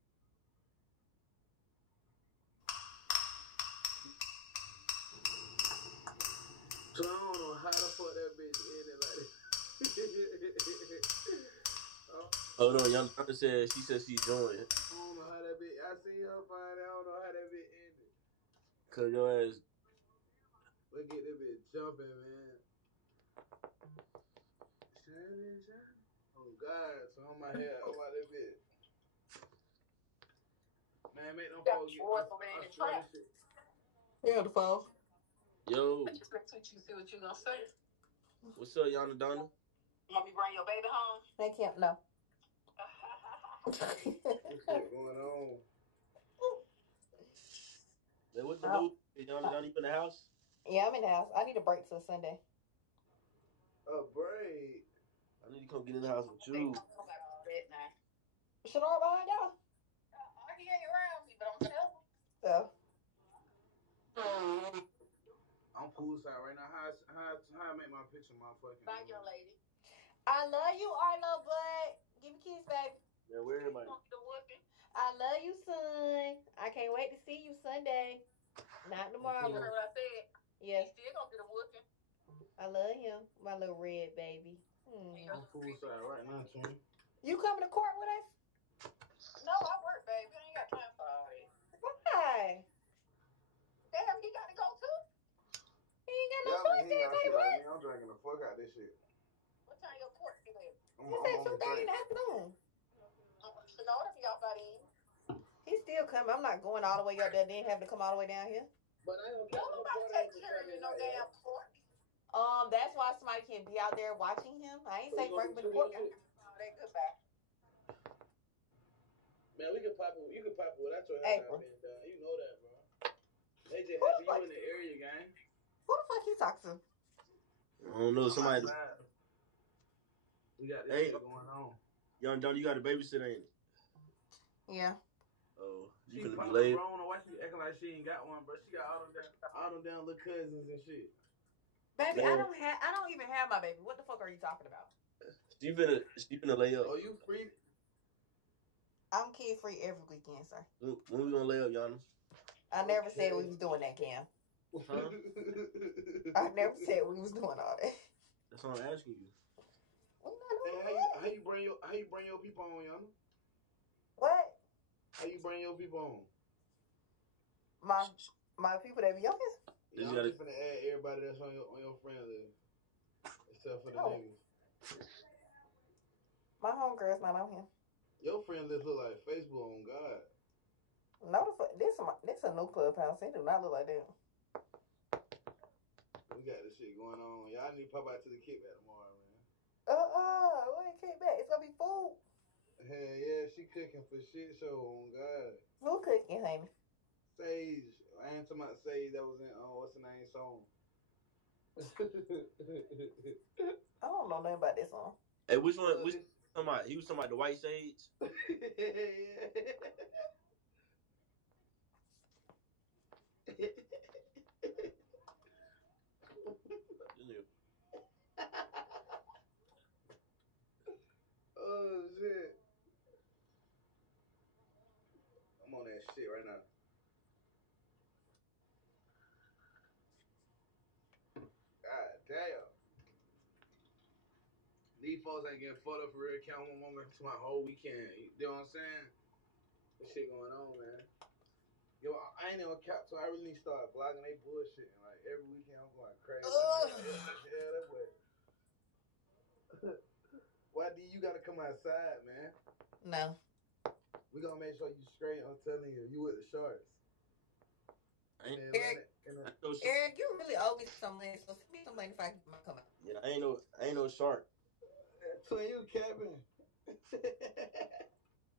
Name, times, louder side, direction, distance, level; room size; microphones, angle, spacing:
sound 1, 2.7-8.2 8.5-10.3 10.6-13.3 13.7-15.2, left 9 dB, 70° left, 1.0 m, -41 dB
voice 1, 5.1-12.3 14.9-18.1 20.9-22.6 25.1-26.0 26.3-28.5 31.1-32.2 32.5-33.2 34.0-34.1 44.5-45.6 53.9-54.8 60.5-60.6 63.2-63.6 64.2-64.4 65.3-65.4 65.7-69.3 79.2-79.7 85.3-86.8 90.5-90.7 95.5-95.7 96.4-98.9 99.9-100.0 101.0-101.9 102.9-103.8 105.3-105.7 107.2-107.3 109.0-111.2 115.1-116.1 116.4-116.8 117.7-118.2 119.1-119.2 119.5-122.8 123.6-125.3 127.3-127.4 128.3-128.9 130.6-131.7 136.1-141.1 146.8-147.5 152.8-153.5 154.7-156.9 160.6-163.1 165.2-166.3 169.9-172.5 173.5-174.3 174.9-175.7 178.2-180.3 186.3-189.4 192.8-195.6 197.4-200.6 201.8-203.7 205.8-206.2 208.2-210.3 213.6-214.2 214.7-214.9 215.5-215.8 216.2-217.1 217.9-218.0 218.4-219.4 221.6-222.6 224.7-224.8 225.6-226.6 229.2-229.5 231.4-231.5 231.8-232.7 233.1-233.2 234.9-239.1 240.0-241.1 242.0-248.2 249.7-250.0 250.3-250.4 250.7-252.5 254.3-256.8 258.4-259.5 260.6-260.7 261.9-262.1 264.8-266.4 267.2-268.0, equal, 40° left, 0.9 m, -44 dB
voice 2, 12.6-14.7 18.9-19.6 23.8-24.0 29.3-29.4 35.7-36.2 38.6-39.5 47.4-47.8 48.3-48.9 49.3-50.2 55.4-56.8 61.6-61.7 64.2-64.8 73.3-73.9 78.7-78.9 82.3-82.4 88.8-88.9 89.2-89.5 95.5-95.6 123.0-123.1 127.8-128.7 130.9-131.1 132.2-133.5 134.0-134.1 135.6-136.8 142.1-142.4 145.2-145.3 145.6-146.9 150.8-152.0 152.3-152.4 154.9-155.1 158.5-159.3 165.1-165.2 170.0-170.3 173.2-173.4 174.8-175.2 205.5-206.1 206.6-207.9 217.2-217.4 258.4-258.6 259.6-259.9 263.0-264.4, right 10 dB, 80° right, 1.1 m, -36 dB
voice 3, 31.7-33.0 33.6-33.7 34.2-34.8 36.5-37.7 38.4-38.6 40.1-42.0 42.8-44.9 46.4-46.7 47.1-47.7 48.6-48.8 49.4-49.5 50.7-52.4 56.5-56.7 57.1-57.9 58.6-59.5 60.1-61.9 62.4-62.7 68.9-69.5 69.8-73.0 73.9-74.6 74.9-78.2 78.8-80.2 80.6-81.8 82.6-84.6 84.9-85.4 87.2-88.2 89.4-91.4 91.8-92.6 93.9-95.0 96.1-97.6 99.8-100.7 101.1-102.5 103.4-104.9 105.7-108.7 109.6-111.6 112.3-116.1 116.6-117.1 121.2-121.6 124.0-124.4 125.9-126.8 134.7-135.0 142.0-144.9 149.1-150.6 152.7-154.2 156.3-158.1 160.2-161.1 164.2-164.5 167.8-168.3 168.6-169.6 174.0-174.2 176.6-177.7 181.2-184.1 189.9-192.2 195.8-196.7 201.8-201.9 204.0-205.1 246.4-247.4 253.0-253.4 258.7-259.0 259.8-262.8, left 8 dB, 90° left, 1.3 m, -37 dB
2.7 x 2.1 x 2.7 m
omnidirectional pair, 1.7 m